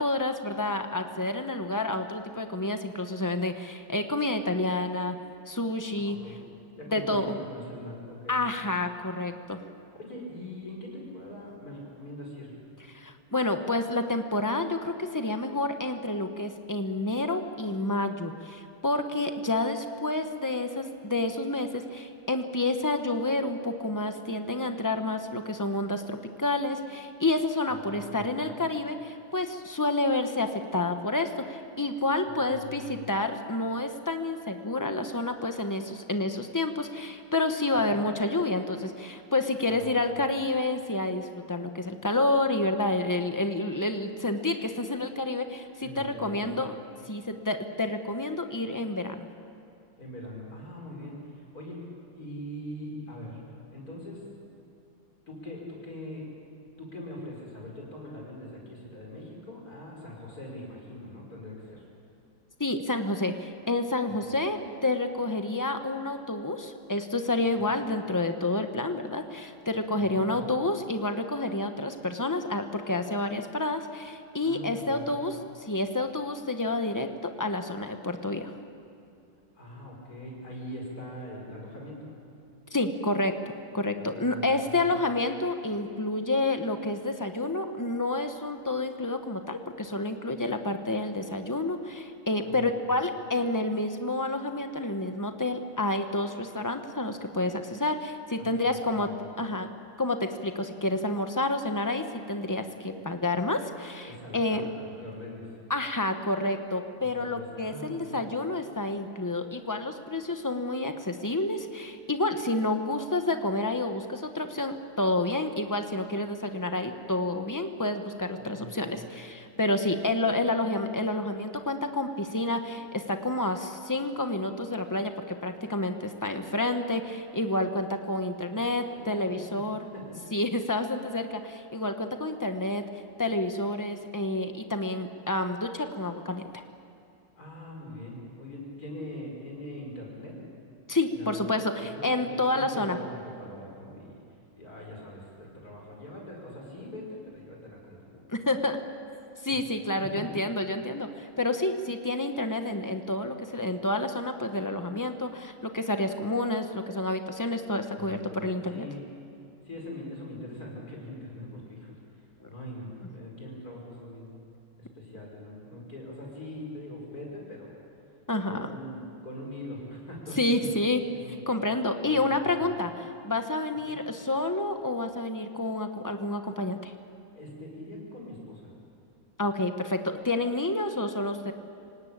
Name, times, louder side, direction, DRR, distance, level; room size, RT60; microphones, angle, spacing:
voice 1, 0.0-5.1 5.5-6.2 6.9-7.4 8.3-9.6 12.9-46.8 47.1-49.3 62.6-78.5 82.7-83.3 83.7-99.1 99.4-99.7 100.0-104.7 105.7-129.8 130.3-132.8 133.2-136.6 140.9-143.0 148.4-148.8 149.4-158.9 168.3-168.7 170.4-171.0 171.5-176.9 179.4-181.5, left 2 dB, 15° left, 6 dB, 0.6 m, -29 dB
voice 2, 5.9-6.4 6.8-8.4 9.9-12.5 27.7-28.6 32.5-33.1 37.9-38.1 39.6-40.2 45.8-46.6 50.0-51.8 52.1-53.4 53.7-54.2 55.3-56.3 56.8-61.9 64.0-64.3 67.5-67.7 69.9-70.5 74.4-75.1 79.5-82.1 84.0-85.0 92.4-92.9 98.4-98.5 98.9-99.1 104.0-105.5 107.1-108.2 118.3-118.9 128.5-129.6 129.9-130.2 137.4-140.4 141.1-144.2 144.6-148.2 149.4-149.6 149.9-150.4 157.9-159.1 159.6-162.0 162.5-164.3 164.8-167.8 168.4-170.8 171.1-171.4 172.0-172.3 172.6-172.7 173.9-174.0 177.3-178.7, left 1 dB, 45° left, -1 dB, 5.9 m, -42 dB
27.5 x 18.0 x 8.8 m, 2.5 s
omnidirectional pair, 2.2 m